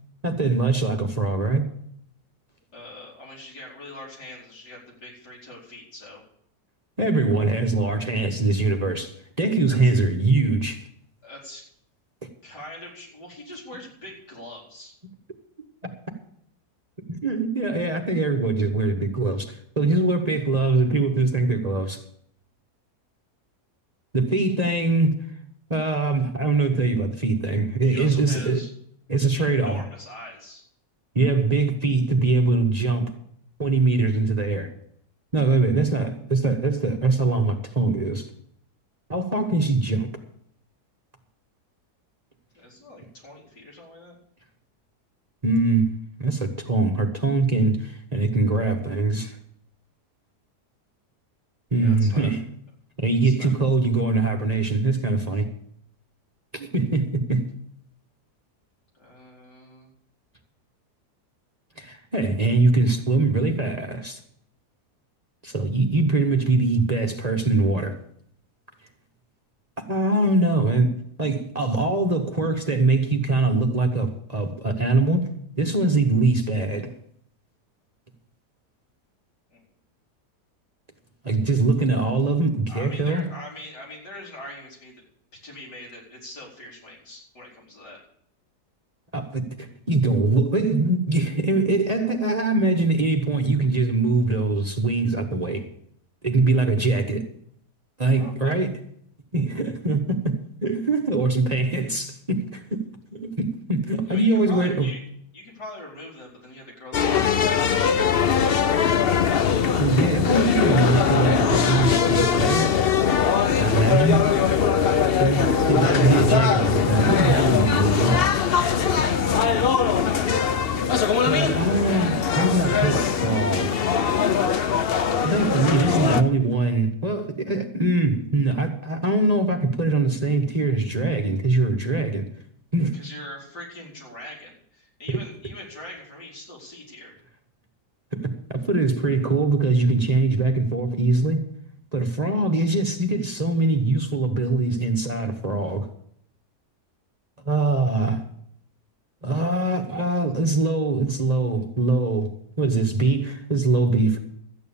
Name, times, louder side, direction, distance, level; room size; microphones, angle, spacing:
voice 1, 0.2-1.7 7.0-10.9 17.1-22.0 24.1-25.2 25.7-28.6 29.1-29.8 31.1-33.1 33.6-34.7 35.3-38.3 39.1-40.1 45.4-45.9 46.2-49.4 51.7-52.4 53.0-55.5 56.5-57.5 61.8-64.2 65.4-68.0 69.9-70.9 71.2-75.3 75.6-76.9 81.2-83.3 89.1-95.7 96.2-97.2 98.0-98.7 99.3-100.3 100.6-104.9 109.8-112.8 113.6-114.2 115.2-118.3 121.2-123.9 125.2-132.3 132.7-133.0 135.1-135.2 138.2-141.4 141.9-145.9 147.4-148.2 149.2-152.3 152.6-154.2, right 3 dB, 25° right, 1.1 m, -22 dB
voice 2, 2.7-6.2 9.7-9.9 11.2-11.6 12.4-14.9 27.8-28.7 29.3-30.6 42.6-44.2 51.8-52.3 53.2-53.5 59.0-59.9 79.5-79.6 82.7-85.0 85.4-88.0 98.2-98.5 104.1-105.0 105.3-107.9 108.3-109.0 113.8-114.0 114.8-115.1 132.9-137.2, left 1 dB, 90° left, 4.6 m, -42 dB
sound 1, 106.9-126.2, left 7 dB, 55° left, 0.7 m, -21 dB
13.0 x 9.1 x 7.1 m
omnidirectional pair, 1.7 m